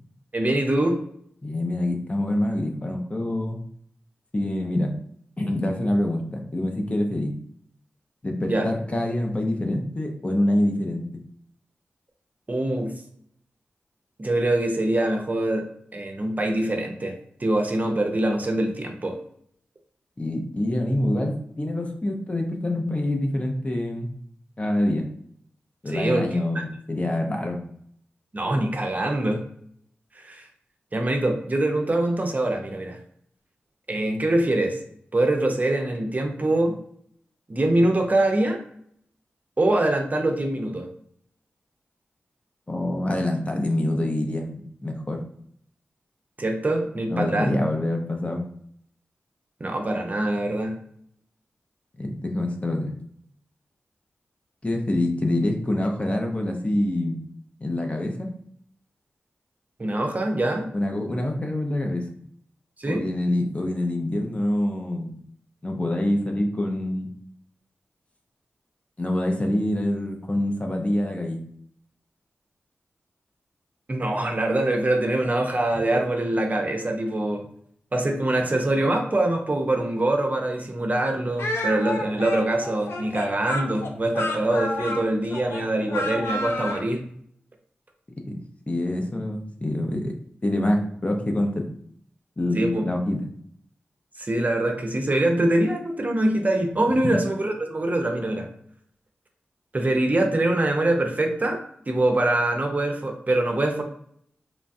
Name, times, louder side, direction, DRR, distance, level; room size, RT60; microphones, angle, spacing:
voice 1, 0.3-1.0 8.5-8.7 12.5-12.9 14.2-15.6 15.9-19.2 25.9-26.4 28.3-29.4 30.2-30.4 30.9-33.0 33.9-34.8 35.1-36.8 37.5-38.6 39.6-40.9 46.4-47.5 49.6-50.7 59.8-60.7 62.8-63.0 73.9-77.4 77.9-87.0 92.5-92.8 94.2-98.5 99.7-101.6 101.9-103.8, right 1 dB, 40° right, 3 dB, 0.5 m, -24 dB
voice 2, 1.4-3.6 4.3-4.9 5.4-7.3 8.2-11.0 20.2-24.1 24.6-25.1 25.8-27.6 42.7-45.2 47.1-48.4 52.0-53.0 54.6-57.2 57.6-58.3 60.7-62.0 62.9-65.2 65.6-67.1 69.0-71.4 88.7-90.1 90.4-91.7 92.4-93.2 97.0-97.1, left 1 dB, 30° left, 2 dB, 0.5 m, -26 dB
Speech, 81.4-86.9, left 2 dB, 80° left, 0.4 m, -30 dB
3.0 x 2.2 x 2.6 m, 0.66 s
cardioid pair, 40°, 4 cm